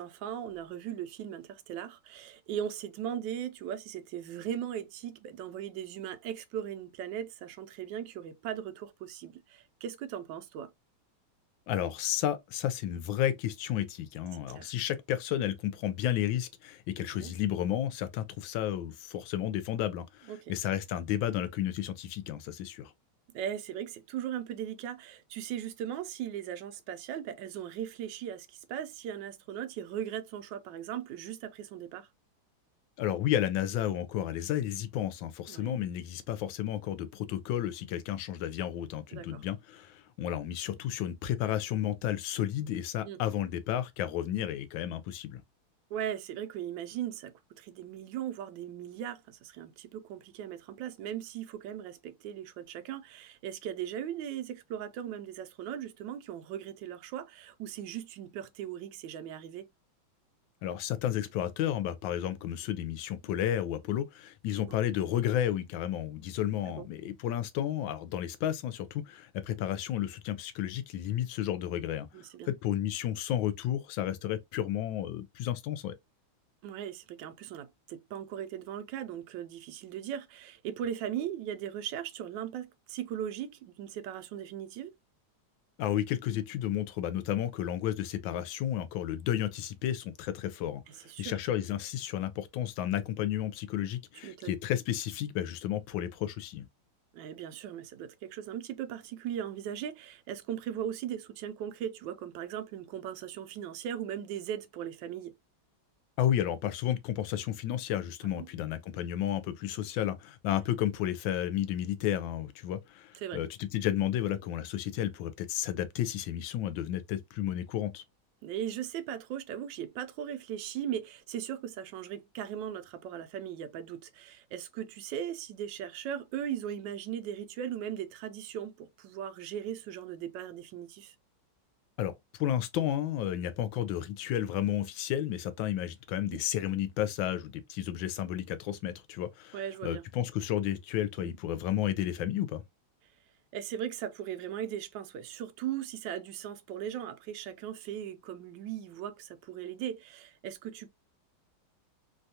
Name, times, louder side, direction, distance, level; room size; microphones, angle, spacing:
voice 1, 0.0-10.7 14.6-14.7 17.0-17.3 20.3-20.5 23.3-32.1 35.5-35.8 39.1-39.4 43.0-43.2 45.9-59.7 64.7-64.8 66.7-66.9 72.1-72.5 76.6-84.9 91.1-91.4 94.2-94.5 97.1-105.3 113.1-113.4 118.4-131.1 136.3-136.4 139.5-140.0 141.2-141.4 143.5-150.9, right 10 dB, 75° right, 1.1 m, -38 dB
voice 2, 11.7-22.9 33.0-45.4 60.6-76.0 85.8-90.8 91.2-96.6 106.2-118.0 132.0-132.1 132.4-142.6, left 11 dB, 75° left, 1.2 m, -32 dB
3.3 x 2.3 x 2.7 m
omnidirectional pair, 2.3 m